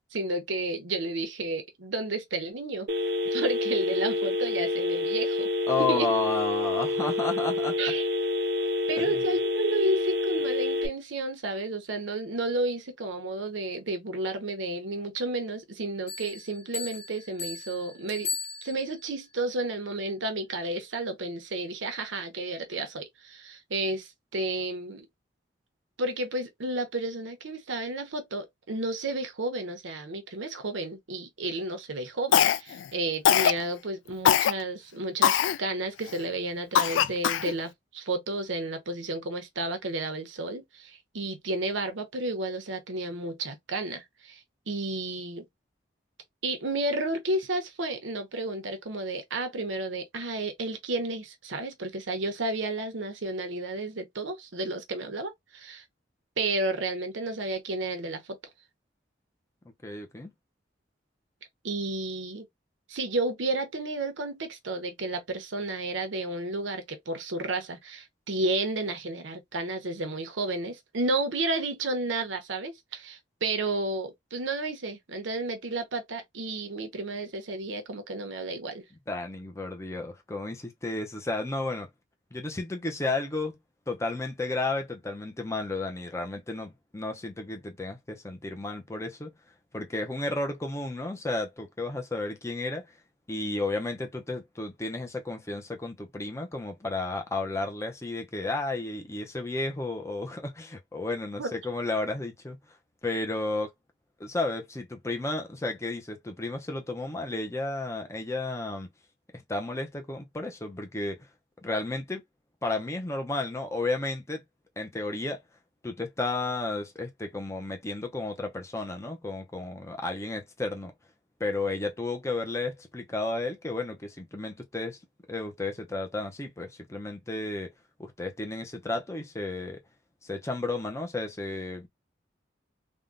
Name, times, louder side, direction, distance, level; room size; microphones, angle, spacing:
voice 1, 0.1-2.9 3.3-5.5 5.9-6.1 7.8-8.1 8.9-18.3 18.6-25.1 26.0-44.4 44.7-45.4 46.4-55.8 56.4-58.2 61.6-62.5 62.9-78.8 101.4-101.5, right 2 dB, 90° right, 0.8 m, -32 dB
Telephone, 2.9-10.9, left 2 dB, 60° right, 0.5 m, -28 dB
voice 2, 5.7-7.7 9.0-9.2 59.8-60.3 79.1-81.9 82.3-83.5 83.9-89.3 89.7-92.9 93.3-102.6 103.0-103.7 104.2-108.9 109.5-111.2 111.6-112.2 112.6-114.4 114.8-115.4 115.8-120.9 121.4-125.0 125.3-127.7 128.0-129.8 130.2-131.9, left 2 dB, 15° left, 0.5 m, -32 dB
Bell, 16.1-19.1, left 4 dB, 35° left, 0.8 m, -37 dB
Cough, 32.3-32.8 33.2-33.6 34.2-34.5 35.2-35.6 36.1-36.2 36.7-37.5, left 9 dB, 85° left, 0.3 m, -21 dB
3.5 x 2.2 x 2.5 m
head